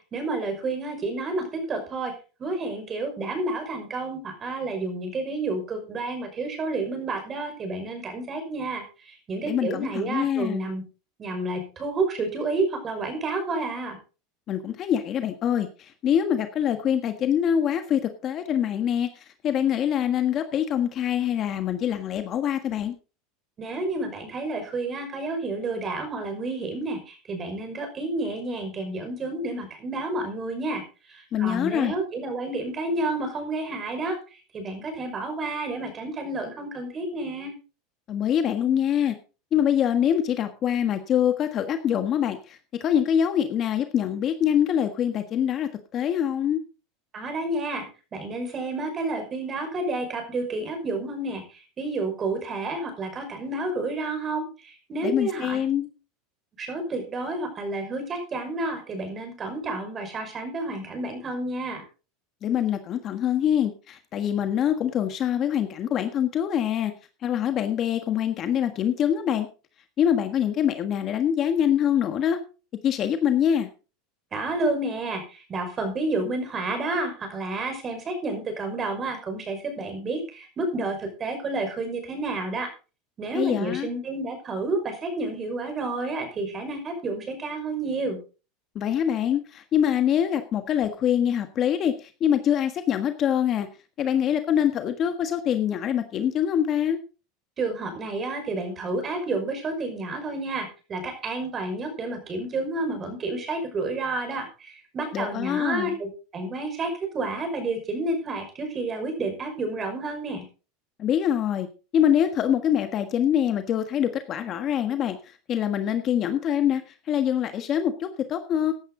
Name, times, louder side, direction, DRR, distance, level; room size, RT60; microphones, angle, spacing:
voice 1, 0.0-2.1 2.4-10.8 11.2-14.0 23.6-37.5 47.1-55.6 56.6-61.8 74.3-82.7 83.2-88.2 97.6-110.4, right 2 dB, 25° right, 6 dB, 5.7 m, -30 dB
voice 2, 9.4-10.7 14.5-22.9 31.3-31.9 38.1-39.1 39.5-46.6 55.0-55.9 62.4-66.9 67.2-69.5 70.0-72.4 72.8-73.7 83.3-83.9 88.7-93.7 94.0-97.0 105.1-106.0 111.0-111.7 111.9-118.7, left 9 dB, 35° left, 8 dB, 1.5 m, -24 dB
14.5 x 11.5 x 3.9 m, 0.34 s
supercardioid pair, 145°, 0 cm